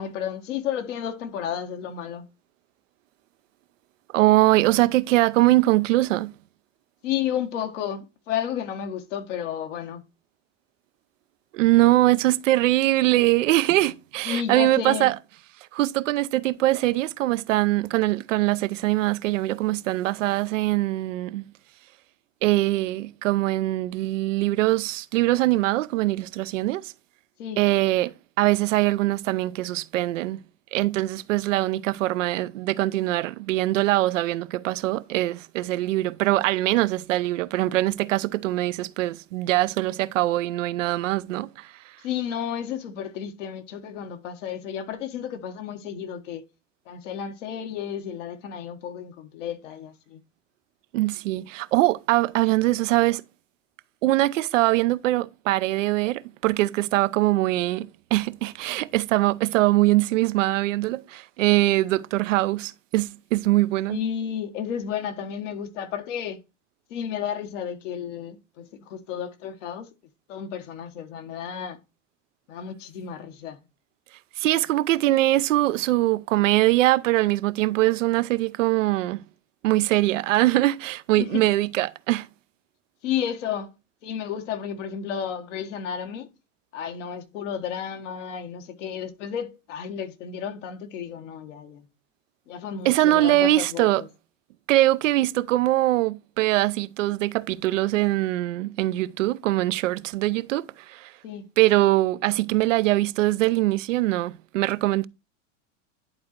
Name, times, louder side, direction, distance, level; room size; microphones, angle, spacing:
voice 1, 0.0-2.3 7.0-10.0 14.2-15.1 27.4-27.6 42.0-46.4 46.8-50.2 63.9-66.4 66.9-69.9 70.3-71.8 72.5-73.6 81.2-81.5 83.0-83.7 84.0-86.3 86.7-91.9 92.5-94.1 101.2-101.5, left 9 dB, 75° left, 1.6 m, -32 dB
voice 2, 4.1-6.3 11.5-15.2 15.7-21.4 22.4-26.9 27.6-30.4 30.7-41.7 50.9-53.2 54.0-64.0 74.4-79.2 79.6-82.3 92.8-94.0 94.7-101.1 101.6-105.1, right 17 dB, 85° right, 0.6 m, -22 dB
10.5 x 3.9 x 4.4 m
supercardioid pair, 120°, 37 cm